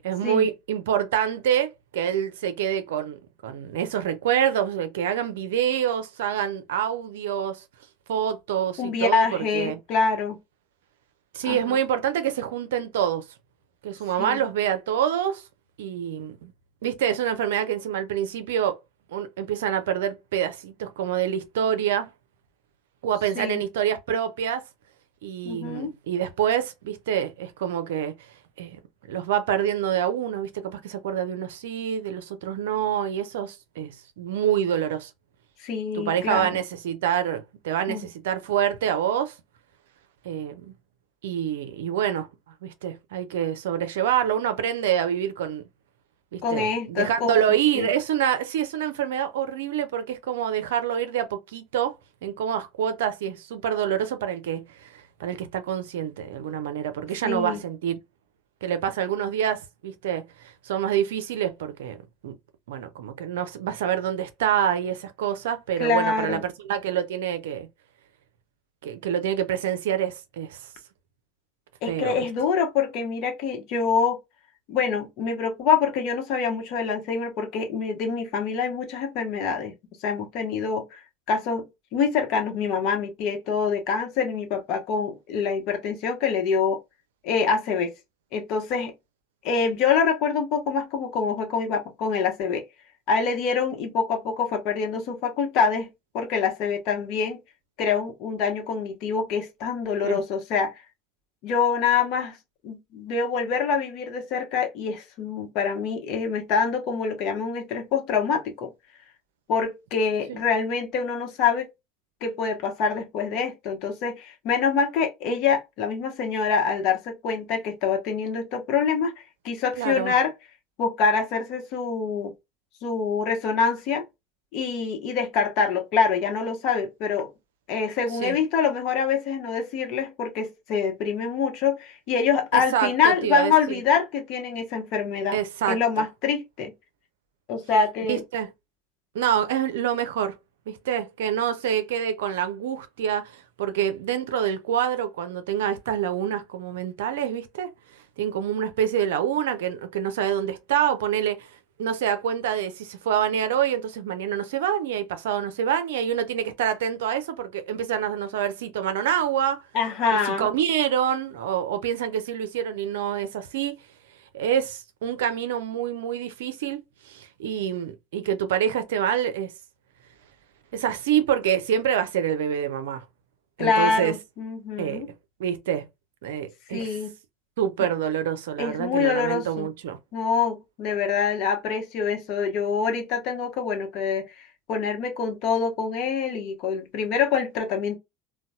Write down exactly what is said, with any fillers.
Es sí. muy importante que él se quede con, con esos recuerdos, que hagan videos, hagan audios, fotos. Un y viaje, todo porque... claro. Sí, Ajá. es muy importante que se junten todos, que su mamá sí. los vea a todos y, viste, es una enfermedad que encima al principio un, empiezan a perder pedacitos como de la historia o a pensar sí. en historias propias y, uh-huh. y después, viste, es como que eh, los va perdiendo de a uno, viste, capaz que se acuerda de unos sí, de los otros no, y eso es, es muy doloroso. Sí, tu pareja claro. va a necesitar, te va a necesitar fuerte a vos. Eh, Y, y bueno, viste, hay que sobrellevarlo, uno aprende a vivir con, viste, con esto, dejándolo con... ir. Es una, sí, es una enfermedad horrible porque es como dejarlo ir de a poquito, en cómodas cuotas, y es súper doloroso para el que, para el que está consciente de alguna manera, porque ella sí. no va a sentir que le pasa algunos días, viste, son más difíciles porque, bueno, como que no va a saber dónde está y esas cosas, pero claro. bueno, para la persona que lo tiene que, que, que lo tiene que presenciar es, es Es que es duro porque mira que yo, bueno, me preocupa porque yo no sabía mucho del Alzheimer porque me, de mi familia hay muchas enfermedades. O sea, hemos tenido casos muy cercanos, mi mamá, mi tía y todo de cáncer y mi papá con la hipertensión que le dio eh, A C V. Entonces, eh, yo lo recuerdo un poco más como, como fue con mi papá con el A C V. A él le dieron y poco a poco fue perdiendo sus facultades porque el A C V también crea un, un daño cognitivo que es tan doloroso. O sea, yo nada más veo volverlo a vivir de cerca y es para mí eh, me está dando como lo que llaman un estrés postraumático, porque sí. realmente uno no sabe qué puede pasar después de esto. Entonces, menos mal que ella, la misma señora, al darse cuenta que estaba teniendo estos problemas, quiso accionar, claro. buscar hacerse su, su resonancia y, y descartarlo. Claro, ella no lo sabe, pero Eh, según sí. he visto, a lo mejor a veces no decirles porque se deprimen mucho y ellos Exacto, al final van a, a olvidar que tienen esa enfermedad. Exacto. Es lo más triste. O sea que... ¿Viste? No, es lo mejor, ¿viste? Que no se quede con la angustia, porque dentro del cuadro, cuando tenga estas lagunas como mentales, ¿viste? Tienen como una especie de laguna que, que no sabe dónde está, o ponele... no se da cuenta de si se fue a bañar hoy, entonces mañana no se baña y pasado no se baña y uno tiene que estar atento a eso porque empiezan a no saber si tomaron agua, Ajá. o si comieron o, o piensan que sí lo hicieron y no es así. Es un camino muy muy difícil y, y que tu pareja esté mal es, es así porque siempre va a ser el bebé de mamá. Claro. Entonces, uh-huh. eh, viste, eh, sí. es súper doloroso, la es verdad muy que lo doloroso. Lamento mucho. No, de verdad aprecio eso. Yo ahorita tengo que, bueno, que ponerme con todo con él y con, primero con el tratamiento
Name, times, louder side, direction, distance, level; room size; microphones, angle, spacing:
voice 1, 0.0-7.6 8.1-9.3 9.5-9.8 11.3-13.2 13.8-15.4 15.8-16.5 16.8-18.8 19.1-22.1 23.0-24.6 25.2-28.1 28.6-28.8 29.1-35.1 35.9-39.3 40.2-40.7 41.2-42.3 42.6-45.6 46.3-51.9 52.2-58.0 58.6-62.0 62.2-62.3 62.7-67.7 68.8-70.6 71.9-72.2 100.0-100.2 110.3-110.4 119.8-120.1 128.2-128.4 132.5-133.8 135.3-135.8 138.1-138.5 139.1-140.4 140.7-147.7 148.2-151.5 151.8-159.6 160.1-163.7 164.3-166.8 167.0-169.5 170.7-173.0 173.6-174.1 174.8-175.0 175.4-175.9 176.2-177.0 177.6-180.0, right 9 dB, 75° right, 0.5 m, -26 dB
voice 2, 8.8-10.4 11.5-11.8 14.2-14.4 23.3-23.6 25.4-25.9 35.6-36.6 37.9-38.1 46.4-47.4 47.7-47.9 57.2-57.6 65.8-66.4 71.8-74.2 74.7-79.7 80.0-81.0 81.3-86.8 87.2-87.9 88.3-88.9 89.4-92.6 93.1-95.9 96.1-97.4 97.8-100.8 101.4-102.4 102.6-108.7 109.5-111.7 112.2-119.1 119.4-120.3 120.8-122.3 122.8-124.0 124.5-127.3 127.7-135.4 135.7-136.7 137.5-138.2 159.7-160.5 173.6-175.1 176.7-177.1 178.6-179.7 180.1-184.4 184.7-188.0, left 5 dB, 60° left, 0.9 m, -25 dB
3.9 x 2.2 x 2.3 m
hypercardioid pair, 70°, 0 cm